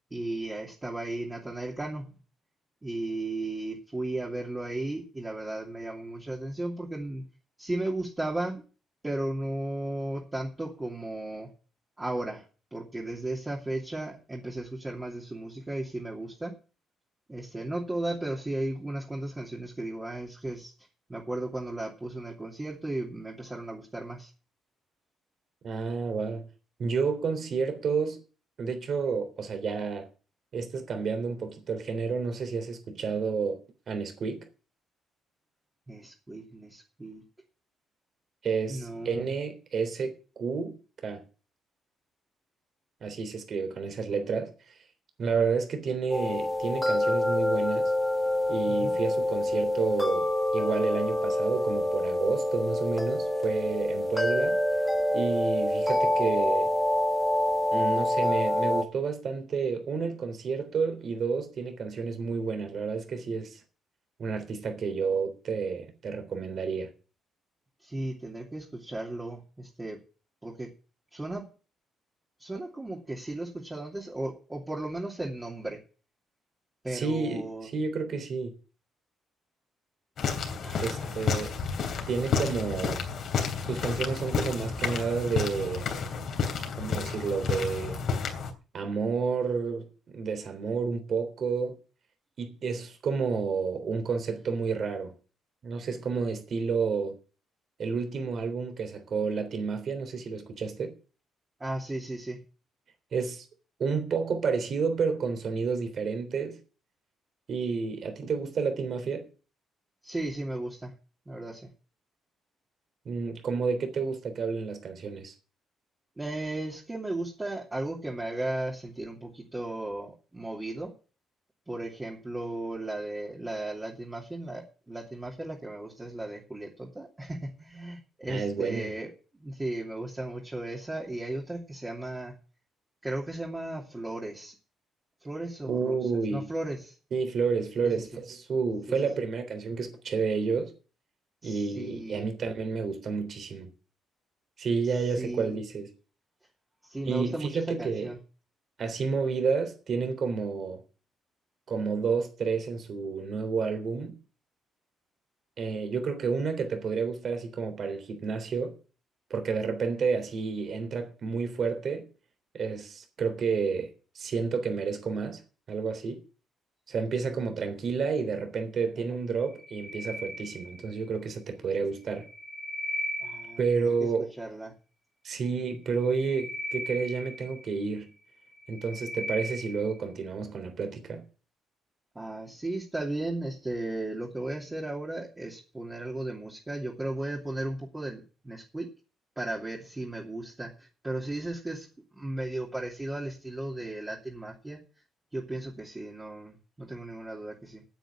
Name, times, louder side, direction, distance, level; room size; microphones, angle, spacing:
voice 1, 0.1-2.2 2.8-7.2 7.6-8.6 9.0-11.5 12.0-12.5 12.7-16.5 17.3-20.7 21.1-24.3 35.9-37.2 38.7-39.3 48.7-48.9 67.8-70.0 70.4-70.7 71.1-71.5 72.4-75.8 76.8-77.7 80.6-81.2 101.6-102.4 110.0-110.9 111.3-111.7 116.2-120.9 121.7-129.1 129.4-132.4 133.0-134.6 135.2-136.9 137.8-138.2 138.9-139.2 141.4-142.3 144.8-145.6 146.8-148.2 167.3-167.4 169.0-169.1 173.2-173.9 174.4-174.7 182.1-188.9 189.4-194.8 195.3-197.8, right 2 dB, 15° right, 2.7 m, -35 dB
voice 2, 25.6-26.5 26.8-28.2 28.6-30.1 30.5-33.6 33.9-34.5 38.4-40.8 41.0-41.2 43.0-44.5 45.2-47.9 48.5-50.3 50.5-54.6 55.1-56.7 57.7-63.6 64.2-66.9 76.9-78.6 80.8-81.5 82.1-83.0 83.6-85.9 86.8-88.0 88.7-89.9 90.1-91.8 92.4-95.1 95.6-97.2 97.8-100.9 103.1-103.4 103.8-106.6 107.5-109.3 113.1-115.3 128.3-128.9 135.7-136.5 137.1-140.7 141.4-143.7 144.6-145.9 147.0-148.1 148.8-150.8 151.7-154.2 155.6-158.7 159.3-162.1 162.5-163.9 164.2-165.4 165.7-166.2 166.9-172.3 173.6-174.3 175.2-178.1 178.7-181.2, right 5 dB, 50° right, 3.5 m, -30 dB
sound 1, 46.1-58.8, left 1 dB, 5° left, 1.7 m, -26 dB
sound 2, 80.2-88.5, left 5 dB, 60° left, 3.0 m, -31 dB
sound 3, 169.4-171.1 172.1-173.9 175.9-178.0 178.5-180.0, equal, 25° left, 3.0 m, -37 dB
9.4 x 8.0 x 9.5 m
cardioid pair, 105°, 0 cm